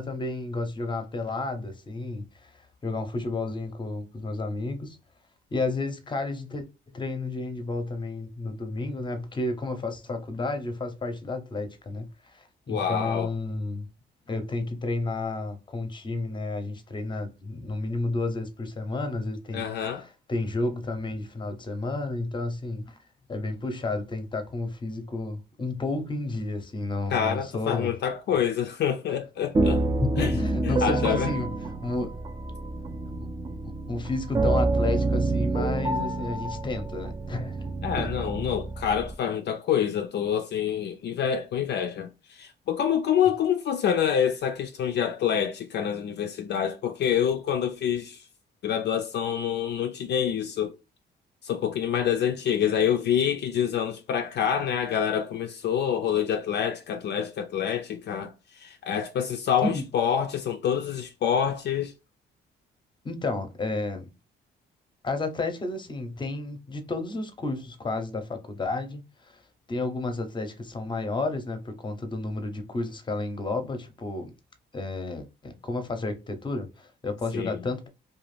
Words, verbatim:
também gosto de jogar uma pelada, assim, jogar um futebolzinho com, com os meus amigos. E às vezes calha de ter treino de handball também no domingo, né? Porque como eu faço faculdade, eu faço parte da Atlética, né? Uau! Então eu tenho que treinar com o time, né? A gente treina no mínimo duas vezes por semana, às vezes tem, Aham. tem jogo também de final de semana, então assim, é bem puxado, tem que estar com o físico um pouco em dia, assim, não, não Cara, tu faz sou, muita coisa. não sou tipo Até assim, mesmo. um, um físico tão atlético assim, mas assim, a gente tenta, né? É, não, não, cara, tu faz muita coisa. Tô assim, inve com inveja. Pô, Como, como, como funciona essa questão de atlética nas universidades? Porque eu, quando eu fiz graduação, não, não tinha isso. Sou um pouquinho mais das antigas. Aí eu vi que de uns anos pra cá, né, a galera começou o rolê de atlética, atlética, atlética. É tipo assim, só um esporte, são todos os esportes. Então, é, as atléticas, assim, tem de todos os cursos quase da faculdade. Tem algumas atléticas que são maiores, né, por conta do número de cursos que ela engloba. Tipo, é, é, como eu faço arquitetura, eu posso jogar Sim. tanto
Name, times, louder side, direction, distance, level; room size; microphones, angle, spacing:
voice 1, 0.0-5.0 5.5-6.7 6.9-13.9 14.3-23.0 23.3-27.9 30.0-31.5 31.8-32.1 33.2-33.3 33.6-38.1 59.6-59.8 63.0-64.1 65.0-69.4 69.7-74.3 74.7-77.9, left 2 dB, 25° left, 0.7 m, -31 dB
voice 2, 12.7-13.3 19.5-20.1 27.1-29.8 30.2-31.3 37.8-48.3 48.6-50.8 51.4-61.9 77.3-77.6, left 8 dB, 60° left, 0.4 m, -27 dB
sound 1, 29.5-39.1, right 2 dB, 20° right, 0.4 m, -28 dB
2.4 x 2.3 x 3.2 m
cardioid pair, 90°, 20 cm